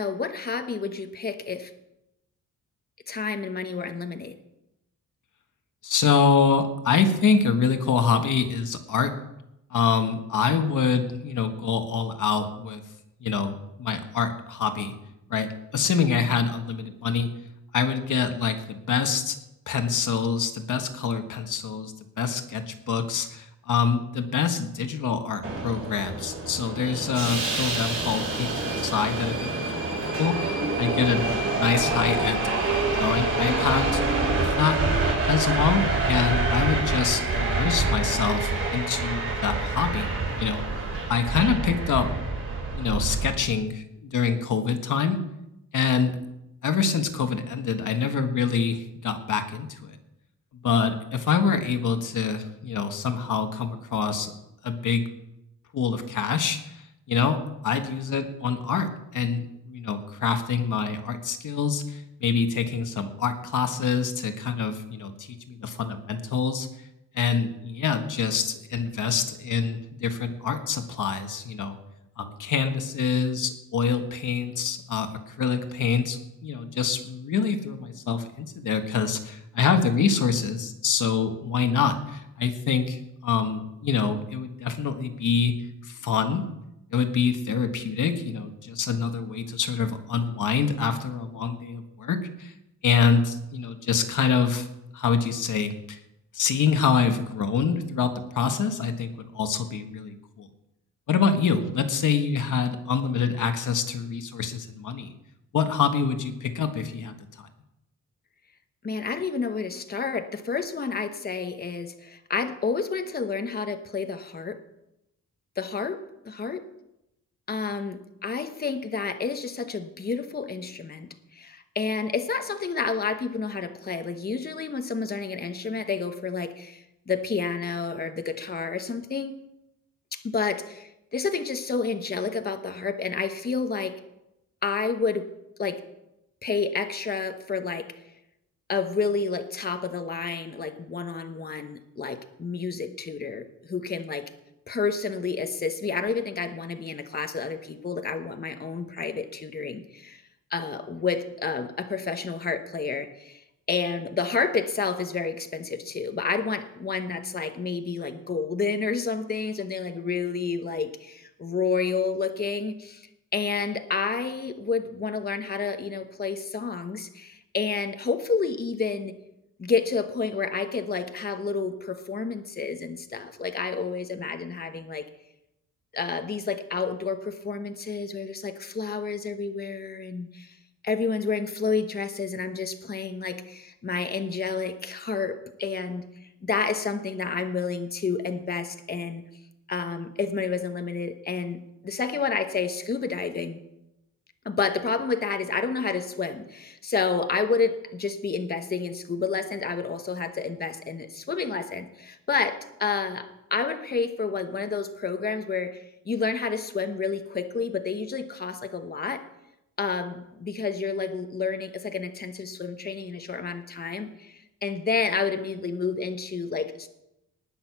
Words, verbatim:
Uh, what hobby would you pick if time and money were unlimited? So I think a really cool hobby is art. Um, I would, you know, go all out with, you know, my art hobby, right? Assuming I had unlimited money, I would get like the best pencils, the best colored pencils, the best sketchbooks, um, the best digital art programs. So there's a program called Paint to Design that I think is really cool. I get a nice high-end drawing iPad with that as well, and I would just immerse myself into that hobby. You know, I kind of picked up, you know, sketching during COVID time, and ever since COVID ended, I never really got back into it. But if I were able to, you know, somehow come across a big pool of cash, you know, I'd use it on art and, you know, crafting my art skills, maybe taking some art classes to kind of, you know, teach me the fundamentals. And yeah, just invest in different art supplies, you know, um, canvases, oil paints, uh, acrylic paints, you know, just really throw myself into there because I have the resources. So why not? I think, um, you know, it would definitely be fun. It would be therapeutic, you know, just another way to sort of unwind after a long day of work. And, you know, just kind of, how would you say, seeing how I've grown throughout the process, I think would also be really cool. What about you? Let's say you had unlimited access to resources and money. What hobby would you pick up if you had the time? Man, I don't even know where to start. The first one I'd say is I've always wanted to learn how to play the harp. The harp? The harp? Um, I think that it is just such a beautiful instrument. And it's not something that a lot of people know how to play. Like usually when someone's learning an instrument, they go for like the piano or the guitar or something. But there's something just so angelic about the harp, and I feel like I would like pay extra for like a really like top of the line like one-on-one like music tutor who can like personally assist me. I don't even think I'd want to be in a class with other people. Like I want my own private tutoring uh, with um, a professional harp player. And the harp itself is very expensive too, but I'd want one that's like maybe like golden or something, something like really like royal looking. And I would want to learn how to, you know, play songs and hopefully even get to a point where I could like have little performances and stuff. Like I always imagine having like uh, these like outdoor performances where there's like flowers everywhere and everyone's wearing flowy dresses and I'm just playing like my angelic harp. And that is something that I'm willing to invest in um, if money was unlimited. And the second one I'd say is scuba diving. But the problem with that is I don't know how to swim. So I wouldn't just be investing in scuba lessons. I would also have to invest in swimming lessons. But uh, I would pay for like one of those programs where you learn how to swim really quickly, but they usually cost like a lot um, because you're like learning. It's like an intensive swim training in a short amount of time. And then I would immediately move into like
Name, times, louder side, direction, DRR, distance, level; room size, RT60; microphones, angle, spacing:
voice 1, 0.0-1.7 3.1-4.4 108.8-114.6 115.6-116.6 117.5-129.4 130.1-134.0 134.6-135.3 135.6-135.8 136.4-137.9 138.7-144.2 144.7-150.2 150.5-153.4 153.7-163.1 163.3-169.1 169.6-175.1 175.9-180.6 180.8-186.0 186.4-189.2 189.7-193.6 194.4-209.2 209.8-216.9, left 5 dB, 30° left, 9 dB, 1.1 m, -29 dB
voice 2, 5.8-9.1 9.7-12.8 13.2-14.9 15.3-17.3 17.7-19.4 19.7-32.5 33.0-34.8 35.3-40.6 41.1-42.1 42.7-45.2 45.7-46.1 46.6-50.0 50.6-54.3 54.6-55.0 55.7-56.8 57.1-66.7 67.1-71.8 72.2-85.5 85.8-86.5 86.9-92.5 92.8-94.7 94.9-96.0 96.3-100.5 101.1-105.1 105.5-107.1, left 6 dB, 65° left, 7 dB, 1.5 m, -26 dB
Subway metro underground, 25.4-43.3, right 3 dB, 40° right, 4.8 m, -26 dB
19.0 x 6.4 x 6.0 m, 0.86 s
cardioid pair, 125°, 33 cm